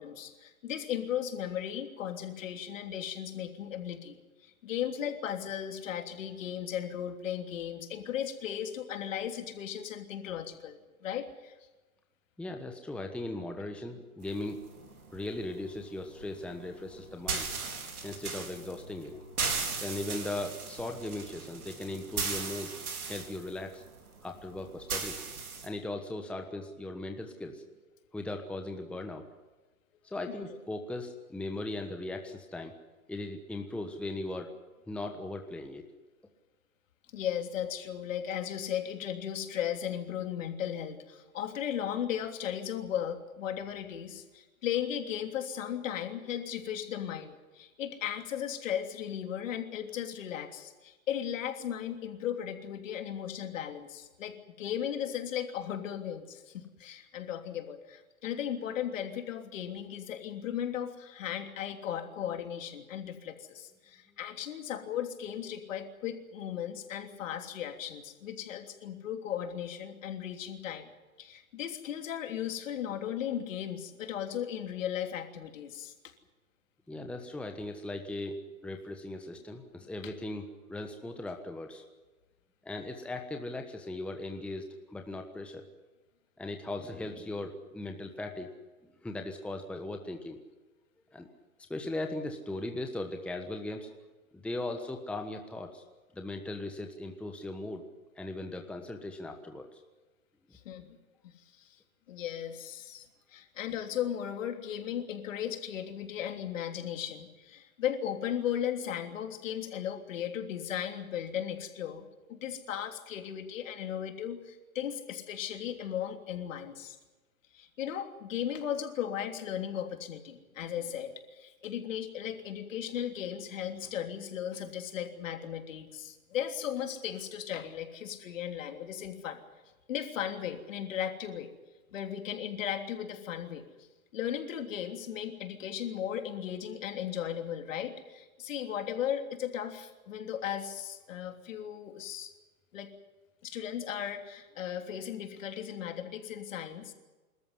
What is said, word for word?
This improves memory, concentration, and decision making ability. Games like puzzles, strategy games, and role playing games encourage players to analyze situations and think logical, right? Yeah, that's true. I think in moderation, gaming really reduces your stress and refreshes the mind instead of exhausting it. And even the short gaming sessions, they can improve your mood, help you relax after work or study. And it also sharpens your mental skills without causing the burnout. So I think focus, memory, and the reactions time, it improves when you are not overplaying it. Yes, that's true. Like as you said, it reduces stress and improves mental health. After a long day of studies or work, whatever it is, playing a game for some time helps refresh the mind. It acts as a stress reliever and helps us relax. A relaxed mind improve productivity and emotional balance. Like gaming in the sense like outdoor games. I'm talking about. Another important benefit of gaming is the improvement of hand-eye co- coordination and reflexes. Action supports games require quick movements and fast reactions, which helps improve coordination and reaching time. These skills are useful not only in games but also in real life activities. Yeah, that's true. I think it's like a refreshing a system. It's everything runs smoother afterwards. And it's active relaxation. You are engaged but not pressured. And it also helps your mental fatigue that is caused by overthinking. And especially, I think the story based or the casual games, they also calm your thoughts. The mental resets improves your mood and even the concentration afterwards. Yes. And also, moreover, gaming encourage creativity and imagination. When open world and sandbox games allow player to design, build, and explore, this sparks creativity and innovative things, especially among young minds. You know, gaming also provides learning opportunity, as I said. Education, like educational games help studies learn subjects like mathematics. There's so much things to study, like history and languages in fun, in a fun way, an interactive way, where we can interact with a fun way. Learning through games make education more engaging and enjoyable, right? See, whatever it's a tough window as a few s- like students are uh, facing difficulties in mathematics and science,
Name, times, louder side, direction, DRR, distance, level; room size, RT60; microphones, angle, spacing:
voice 1, 0.0-4.2 4.4-11.5 30.3-30.4 37.1-70.9 71.2-75.9 80.0-80.1 100.6-101.0 101.2-101.8 102.1-117.0 117.5-129.4 129.9-131.5 131.9-133.6 134.1-142.3 142.7-142.9 143.4-146.9, left 9 dB, 60° left, 5 dB, 3.3 m, -36 dB
voice 2, 12.4-14.6 15.1-17.5 18.0-19.2 19.8-22.7 23.1-23.8 24.2-25.2 25.6-27.6 28.1-29.2 30.0-32.7 33.1-34.5 34.9-35.8 76.9-81.8 82.6-85.6 86.4-88.5 89.0-90.4 91.1-91.3 91.7-93.9 94.3-95.8 96.1-97.8 98.2-99.8, left 2 dB, 5° left, 4 dB, 1.3 m, -38 dB
sound 1, 14.2-25.7, right 5 dB, 80° right, 4.9 m, -38 dB
26.5 x 13.5 x 9.9 m, 1.2 s
hypercardioid pair, 130°, 44 cm